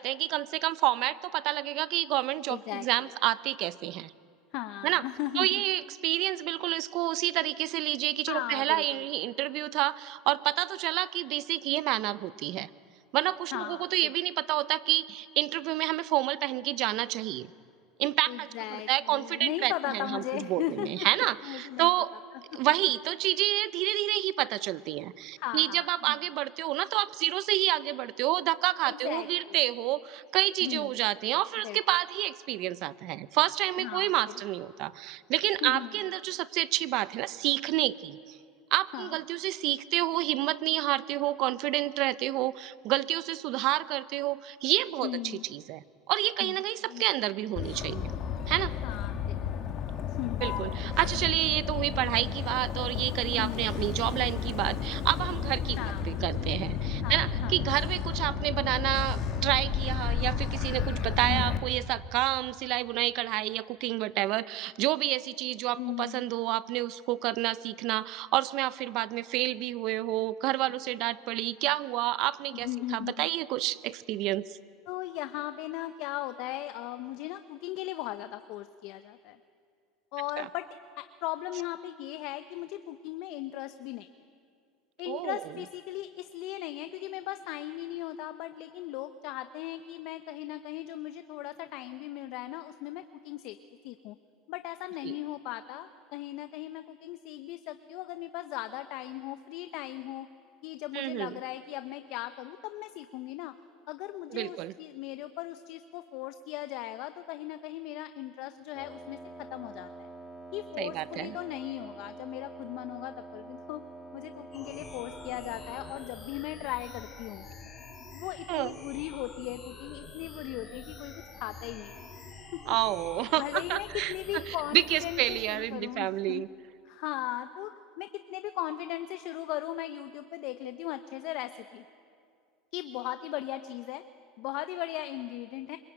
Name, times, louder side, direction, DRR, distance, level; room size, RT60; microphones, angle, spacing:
voice 1, 0.0-4.1 4.8-5.0 5.4-12.7 13.1-17.5 18.0-20.2 20.5-22.1 22.6-38.4 38.7-48.1 48.5-48.7 50.4-74.6 80.4-80.5 85.1-85.4 95.0-95.1 100.9-101.4 104.3-104.7 110.8-111.4 118.5-118.8 122.7-126.5, right 16 dB, 60° right, 17 dB, 0.8 m, -29 dB
voice 2, 2.5-2.9 4.5-5.6 8.3-9.1 13.5-13.9 18.3-21.1 21.4-21.9 22.5-22.6 25.4-26.2 28.9-29.6 30.6-30.9 31.6-31.8 33.8-34.4 35.6-35.9 38.9-39.2 45.0-45.4 46.4-46.5 46.9-47.0 48.8-49.4 50.1-50.4 53.3-53.8 55.8-56.1 57.0-57.5 61.3-61.6 65.8-66.3 72.5-73.3 74.9-79.4 80.1-80.7 81.0-84.1 85.0-93.6 93.8-94.2 94.5-100.3 100.6-103.5 103.9-110.1 110.5-113.8 114.1-117.5 118.1-122.0 122.5-122.6 123.4-126.4 126.8-131.8 132.7-134.0 134.4-135.8, left 15 dB, 65° left, 10 dB, 0.9 m, -37 dB
Motor vehicle (road), 47.6-61.6, left 7 dB, 50° left, 2.3 m, -32 dB
Wind instrument woodwind instrument, 108.7-116.2, right 2 dB, ahead, 2.4 m, -46 dB
sound 1, 114.5-125.6, left 4 dB, 30° left, 4.3 m, -47 dB
25.0 x 22.5 x 9.0 m, 2.3 s
supercardioid pair, 110°, 0 cm